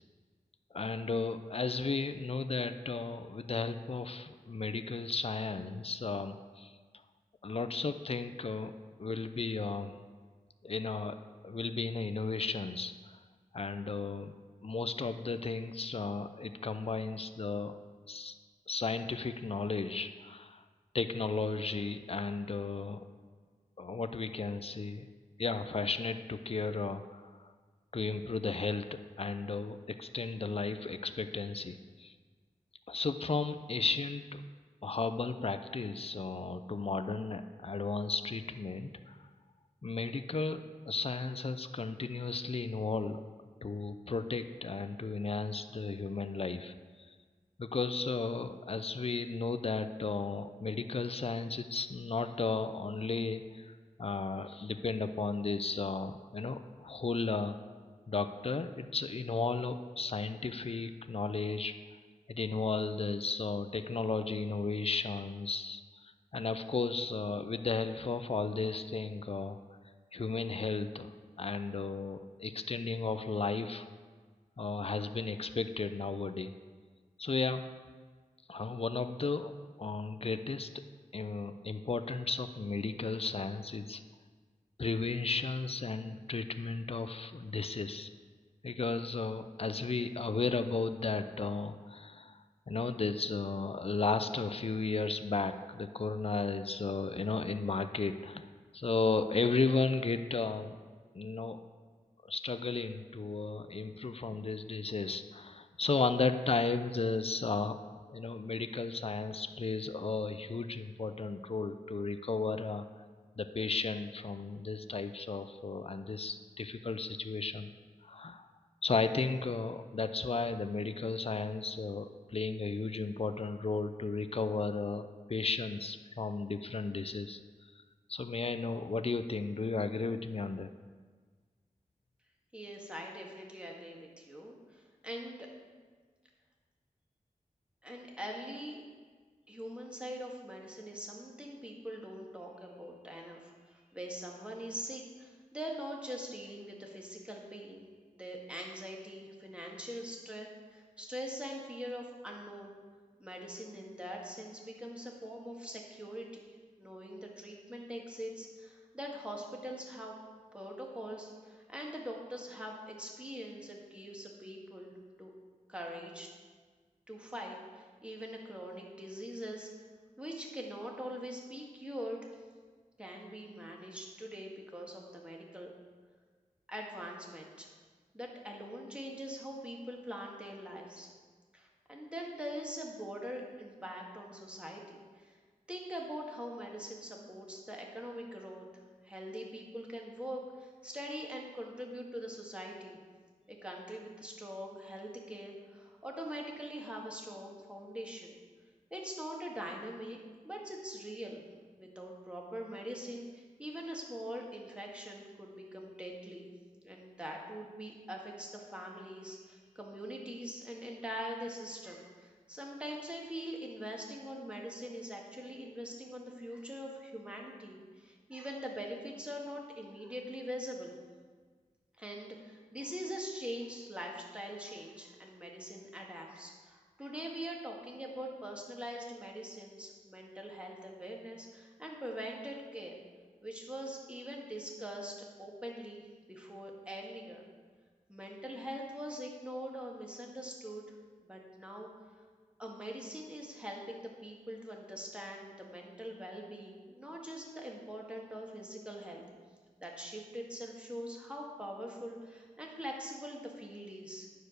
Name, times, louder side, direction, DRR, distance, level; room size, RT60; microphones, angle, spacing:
voice 1, 0.7-6.7 7.4-8.7 9.0-9.9 10.6-11.2 11.4-13.2 13.5-14.3 14.6-17.8 18.1-18.3 18.7-20.6 20.9-23.0 23.8-25.1 25.4-27.3 27.9-32.1 32.9-34.4 34.8-39.2 39.8-43.2 43.6-46.7 47.1-47.2 47.6-57.6 58.1-61.7 62.3-69.6 70.1-73.9 74.6-76.5 77.2-77.6 78.5-79.5 79.8-80.7 81.1-84.0 84.8-88.1 88.6-100.8 101.1-101.6 102.2-107.8 108.1-112.9 113.4-117.7 118.0-118.5 118.8-127.4 128.1-130.7, left 4 dB, 45° left, 10 dB, 0.5 m, -34 dB
voice 2, 132.5-135.5 137.8-138.8 139.5-147.9 148.1-152.8 153.2-160.1 160.5-164.9 165.2-165.3 165.7-166.3 167.1-169.7 170.2-172.3 173.0-175.7 176.7-177.7 178.1-181.1 181.5-185.4 185.7-188.7 189.0-193.0 193.5-198.4 198.9-201.4 201.8-206.5 206.8-221.0 222.0-233.0 233.4-237.5 238.1-240.8 241.2-241.9 242.6-249.2 249.8-254.3, equal, 10° right, -1 dB, 1.9 m, -43 dB
9.9 x 4.7 x 6.3 m, 1.5 s
wide cardioid pair, 45°, 15 cm